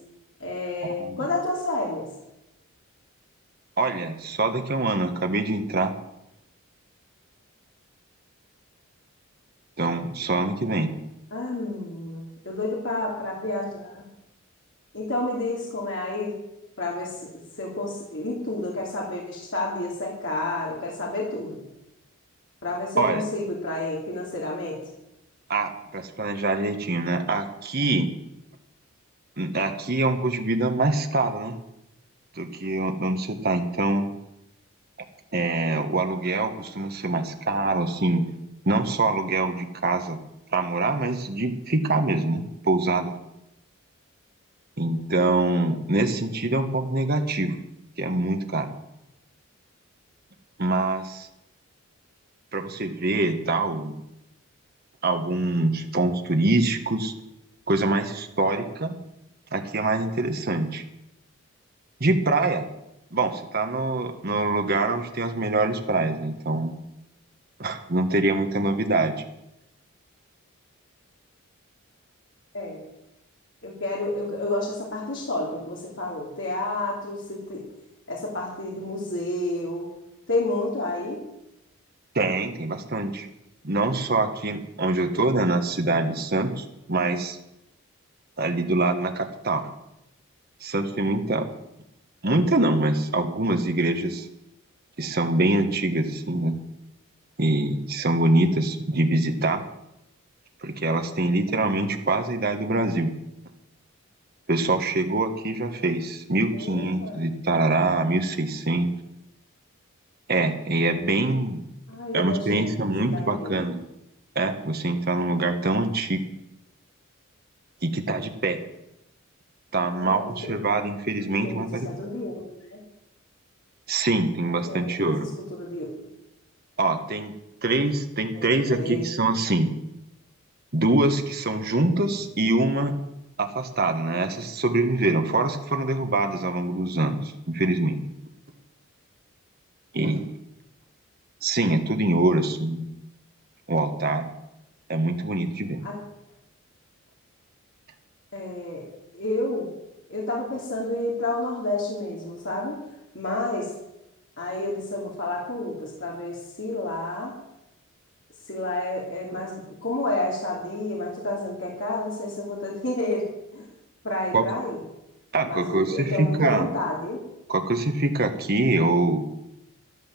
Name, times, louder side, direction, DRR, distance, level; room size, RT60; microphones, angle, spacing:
voice 1, 0.4-2.1 11.3-14.0 14.9-16.3 16.8-17.3 17.6-21.6 22.6-24.8 72.5-72.8 73.6-77.6 78.1-79.9 80.3-81.2 106.5-107.2 111.9-113.7 119.9-120.6 121.4-122.8 124.7-125.2 125.5-125.9 128.3-129.1 145.8-145.9 148.3-148.8 149.1-149.7 150.1-152.8 153.1-153.7 154.4-157.3 158.5-163.2 163.5-163.7 164.0-164.8 165.4-167.2, left 2 dB, 60° left, -3 dB, 3.1 m, -30 dB
voice 2, 3.8-5.9 9.8-10.9 23.0-23.2 25.5-28.1 29.4-31.6 32.3-34.1 35.3-38.2 38.6-40.2 40.5-43.1 44.8-47.6 48.0-48.7 50.6-51.3 52.5-53.9 55.0-57.1 57.7-59.0 59.5-60.8 62.0-62.7 63.1-66.8 67.6-69.2 82.1-83.3 83.6-87.4 88.4-89.7 90.6-91.5 92.2-94.3 95.0-96.6 97.4-99.6 100.6-103.1 104.5-108.9 110.3-111.6 112.1-113.8 114.3-116.2 117.8-118.6 119.7-121.9 123.9-125.3 126.8-127.3 127.6-129.7 130.7-132.9 133.4-138.0 139.9-140.3 141.4-142.9 143.7-144.2 144.9-145.8 164.3-164.4 165.3-166.7 167.5-169.2, right 2 dB, 45° right, 6 dB, 1.5 m, -24 dB
13.0 x 11.5 x 7.5 m, 0.89 s
head